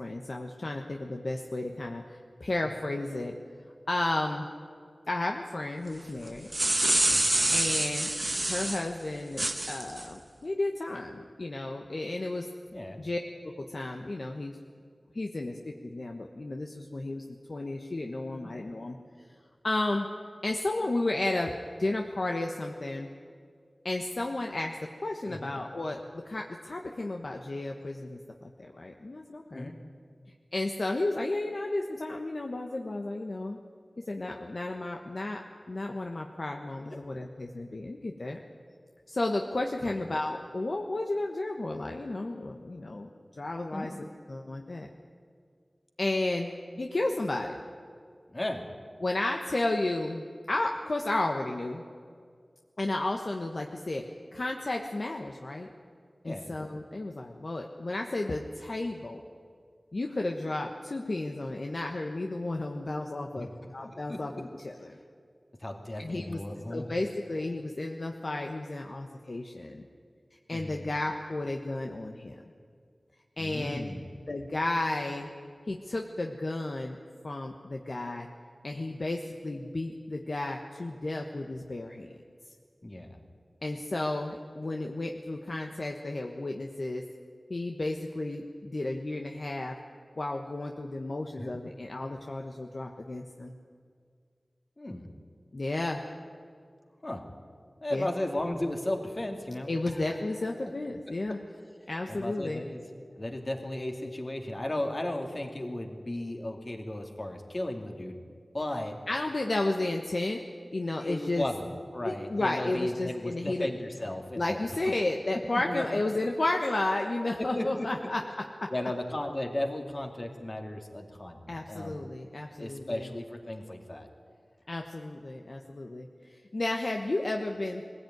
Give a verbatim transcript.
friend. So I was trying to think of the best way to kind of paraphrase it. Um, I have a friend who's married, and her husband, uh, he did time, you know, a- and it was Yeah. typical time. You know, he's he's in his fifties now, but you know, this was when he was in his twenties. She didn't know him, I didn't know him. Um, and someone we were at a dinner party or something, and someone asked a question Mhm. about, or the, co- the topic came up about jail, prisons, and stuff like that, right? And I said, okay. Mhm. And so he was like, yeah, you know, I did some time, you know, blah, blah, blah, blah, you know. He said, not, not of my, not, not one of my proud moments or whatever the case may be. And you get that. So the question came about, well, what would you go to jail for? Like, you know, well, you know, driver's Mhm. license, something like that. And he killed somebody. Yeah. When I tell you, I, of course, I already knew. And I also knew, like you said, context matters, right? And Yeah. so they was like, well, when I say the table, you could have dropped two pins on it and not heard neither one of them bounce off of uh, bounce off of each other. That's how And he deafening it was was, so huh? basically he was in the fight, he was in an altercation, and the Mhm. guy pulled a gun on him. And Mm. the guy, he took the gun from the guy and he basically beat the guy to death with his bare hands. Yeah. And so when it went through context, they had witnesses. He basically did a year and a half while going through the motions of it, and all the charges were dropped against him. Hmm. Yeah, Huh. Yeah, if I yeah. say as long as it was self-defense, you know? It was definitely self-defense. Yeah, I was about to say absolutely. that is that is definitely a situation. I don't I don't think it would be okay to go as far as killing the dude, but I don't think that was the intent. You know, it it's just wasn't, it, right. You right. know, It the was just intent in was the heat of, defend yourself at like you that point. said, that parking. It was in the parking lot. You know. Yeah, no, the con the definitely context matters a ton, um, Absolutely, absolutely, especially for things like that. absolutely, absolutely. Now, have you ever been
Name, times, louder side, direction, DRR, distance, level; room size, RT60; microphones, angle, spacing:
voice 1, 0.0-2.0 2.4-3.3 3.9-4.5 5.1-6.5 7.5-8.1 8.4-12.5 13.0-13.2 13.6-14.6 15.1-19.0 19.6-20.1 20.4-21.5 21.8-23.1 23.8-24.8 25.0-29.7 30.5-33.6 34.1-35.4 35.7-38.4 39.1-43.1 43.4-43.9 44.3-44.9 46.0-46.5 46.8-47.6 49.0-50.2 50.5-51.8 52.8-54.0 54.3-55.7 56.2-59.2 59.9-65.0 66.0-66.4 66.7-69.9 70.5-72.4 73.4-73.9 74.3-75.3 75.7-77.0 77.2-78.3 78.6-82.2 83.6-87.0 87.5-89.8 90.2-93.5 95.5-96.0 97.9-98.1 99.7-101.4 101.9-102.6 109.1-110.4 110.7-111.4 112.0-113.7 114.4-118.2 118.6-118.7 121.5-123.1 124.7-127.8, left 2 dB, 65° left, 2 dB, 1.3 m, -32 dB
sound 1, 6.3-8.8 9.4-10.0, right 1 dB, 35° right, 1.3 m, -26 dB
voice 2, 48.3-48.7 56.2-56.6 63.3-64.4 65.6-66.9 70.5-70.8 73.4-74.1 82.8-83.2 91.3-91.6 94.8-95.1 97.0-97.2 97.8-100.1 100.6-100.7 101.3-101.4 102.1-102.8 103.2-108.2 108.5-109.0 111.0-114.9 115.6-116.0 117.4-117.9 118.7-121.9 122.6-124.1, left 1 dB, 45° left, 3 dB, 2.7 m, -35 dB
21.5 x 15.5 x 9.4 m, 2.1 s
wide cardioid pair, 45°, 0 cm